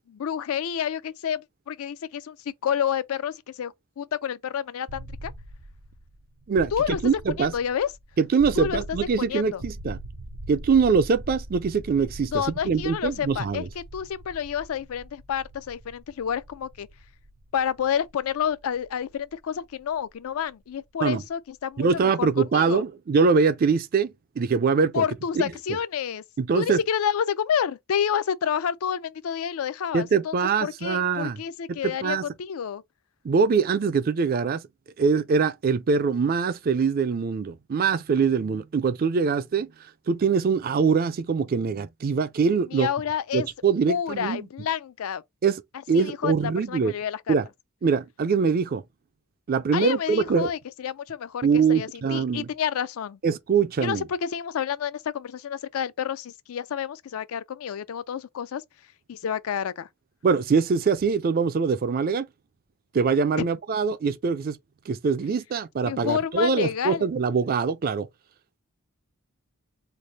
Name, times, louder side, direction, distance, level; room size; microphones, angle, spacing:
voice 1, 0.1-2.4 2.6-5.3 6.7-7.0 7.4-7.9 8.6-9.0 9.3-9.6 12.3-13.6 13.9-16.9 17.5-21.9 22.2-22.8 24.9-26.2 26.5-30.3 30.6-32.8 42.7-43.5 43.9-45.2 45.9-46.3 46.7-47.3 49.7-53.2 53.8-58.6 59.1-59.9 63.4-63.5 65.8-67.1, left 8 dB, 70° left, 0.4 m, -29 dB
sound 1, 4.9-20.7, right 1 dB, 90° right, 0.7 m, -42 dB
voice 2, 6.5-7.5 8.2-10.0 10.5-13.7 21.0-21.2 21.8-25.0 26.4-26.8 29.9-31.4 31.7-32.2 33.2-34.6 35.0-39.7 40.1-42.9 43.3-44.5 45.4-45.6 45.9-46.9 47.3-47.5 47.8-48.8 49.5-50.5 51.4-52.5 53.2-54.0 60.2-62.3 62.9-64.6 64.9-68.1, right 5 dB, 40° right, 0.4 m, -23 dB
3.3 x 2.0 x 4.0 m
head